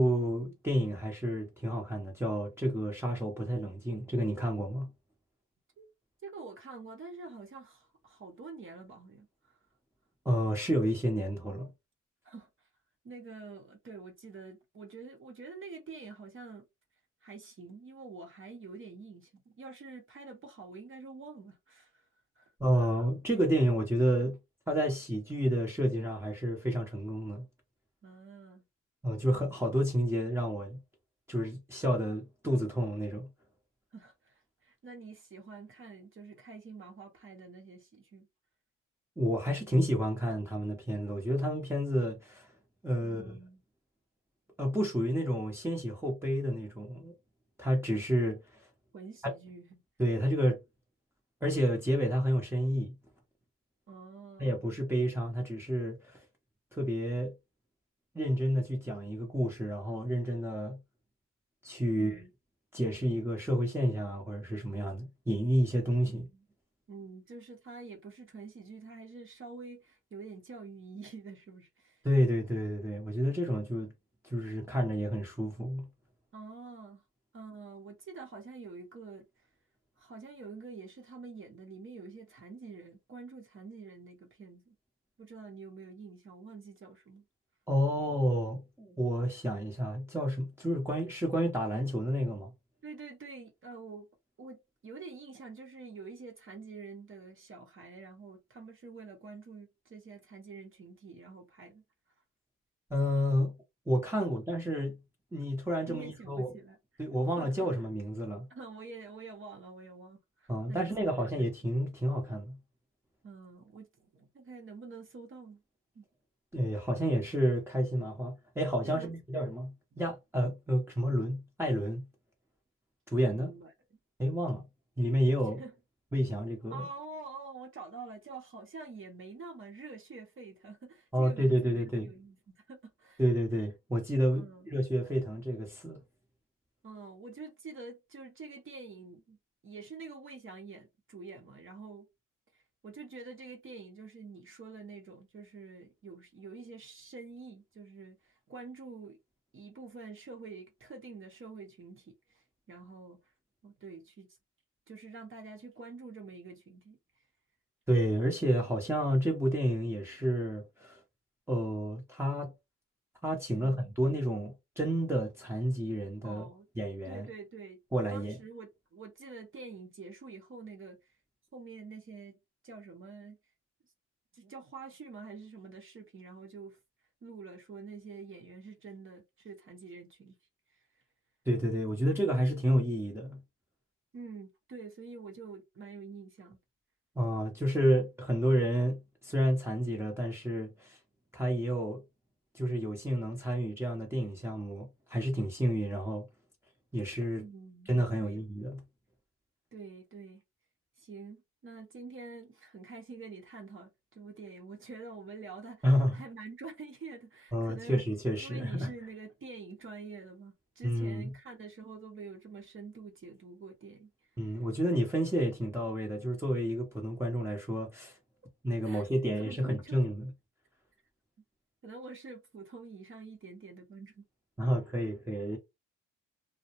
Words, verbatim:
部电影还是挺好看的，叫《这个杀手不太冷静》，这个你看过吗？这个我看过，但是好像好好多年了吧，好像。呃，是有一些年头了。那个，对，我记得，我觉得，我觉得那个电影好像还行，因为我还有点印象。要是拍的不好，我应该是忘了。呃，这个电影我觉得它在喜剧的设计上还是非常成功的。嗯，呃，就是很好多情节让我就是笑的肚子痛那种。那你喜欢看就是开心麻花拍的那些喜剧？我还是挺喜欢看他们的片子，我觉得他们片子，呃嗯呃，不属于那种先喜后悲的那种，它只是，混喜剧。对，它这个，而且结尾它很有深意，它也哦，不是悲伤，它只是特别认真的去讲一个故事，然后认真的去嗯解释一个社会现象啊，或者是什么样的，隐喻一些东西。嗯嗯，就是它也不是纯喜剧，它还是稍微有点教育意义的，是不是？对对对对对，我觉得这种就就是看着也很舒服。哦，嗯，我记得好像有一个，好像有一个也是他们演的，里面有一些残疾人，关注残疾人那个片子，不知道你有没有印象？我忘记叫什么。哦，我想一下，叫什么？就是关于是关于打篮球的那个吗？对对对，呃，我我有点印象，就是有一些残疾人的小孩，然后他们是为了关注这些残疾人群体，然后拍的，嗯，我看过，但是你突然这么你也想一说，我不起来。对我忘了叫什么名字了。我也我也忘了，我也忘了，嗯，那但是那个好像也挺挺好看的。嗯，我看看能不能搜到呢？对，好像也是开心麻花，哎，好像是那对，个叫什么亚呃呃什么伦艾伦主演的，嗯，哎，忘了，里面也有魏翔这哦个。哦，我找到了，叫好像也没那么热血沸腾，这哦，个对对名字还挺有对对对意思的。对对对，我记得嗯热血沸腾这个词。嗯，我就记得就是这个电影也是那个魏翔演主演嘛，然后我就觉得这个电影就是你说的那种，就是有有一些深意，就是关注一部分社会特定的社会群体，然后哦对去就是让大家去关注这么一个群体。对，而且好像这部电影也是，呃，他他请了很多那种真的残疾人的哦，对演员对对，过来演。当时我我记得电影结束以后，那个后面那些叫什么，就叫花絮吗？还是什么的视频，然后就录了说那些演员是真的是残疾人群体。对对对，我觉得这个还是挺有意义的。嗯，对，所以我就蛮有印象的。啊、就是很多人虽然残疾了，但是他也有就是有幸能参与这样的电影项目，还是挺幸运，然后也是真嗯，的很有意对义的。对对，行，那今天很开心跟你探讨这部电影，我觉得我们聊的还蛮专业的，可嗯，确能实确实，因为你是那个电影专业的嘛，之前嗯。看的时候都没有这么深度解读过电影。嗯，我觉得你分析的也挺到位的，就是作为一个普通观众来说，那个某些点也是很普通观众，正的。可能我是普通以上一点点的观众。然后可以可以，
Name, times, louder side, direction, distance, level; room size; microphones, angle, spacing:
voice 1, 0.0-4.9 10.2-11.7 22.6-24.4 24.7-27.4 29.0-30.8 31.3-33.3 39.2-42.5 42.8-43.4 44.6-47.1 47.6-48.7 49.2-49.3 50.0-50.6 51.4-52.9 54.4-56.2 56.7-57.3 58.1-60.8 61.6-62.2 62.7-66.3 72.0-73.9 74.2-75.9 87.7-92.5 102.9-103.5 103.9-105.0 105.3-106.5 107.0-108.5 110.5-112.6 116.5-122.0 123.1-123.5 124.2-124.6 125.0-125.6 126.1-126.9 131.1-132.1 133.2-136.0 157.9-161.0 161.5-162.5 163.2-166.5 166.8-167.3 167.9-168.4 181.5-183.4 187.2-191.0 191.3-192.0 192.5-196.2 196.9-197.4 197.9-198.8 205.8-206.1 207.5-208.9 210.8-211.3 214.4-218.2 218.6-220.3 224.6-225.6, equal, 10° right, 0.7 m, -30 dB
voice 2, 6.2-9.6 12.2-12.5 13.0-16.7 17.2-22.1 22.4-22.5 22.8-22.9 28.0-28.7 33.9-38.3 43.0-43.6 48.9-49.8 53.9-54.6 61.9-62.3 65.9-66.5 66.9-72.0 76.3-77.0 77.3-79.3 80.0-84.8 85.2-87.2 92.8-94.1 94.4-101.8 104.2-104.3 105.9-106.8 107.4-107.5 108.5-111.2 113.2-115.6 115.9-116.1 118.8-119.1 123.3-123.7 125.6-125.7 126.7-133.2 134.4-134.7 136.8-139.4 139.6-142.1 142.5-149.2 149.5-153.3 153.6-154.3 154.9-157.0 163.5-163.9 166.2-166.7 167.0-167.8 168.1-171.0 171.5-172.4 172.6-173.4 174.3-176.8 177.2-180.4 180.7-180.8 184.1-186.6 197.4-198.5 199.7-200.4 201.0-208.0 208.4-214.7 218.8-220.0 221.8-224.2, right 4 dB, 40° right, 0.8 m, -47 dB
2.3 x 2.1 x 2.9 m
cardioid pair, 90°, 30 cm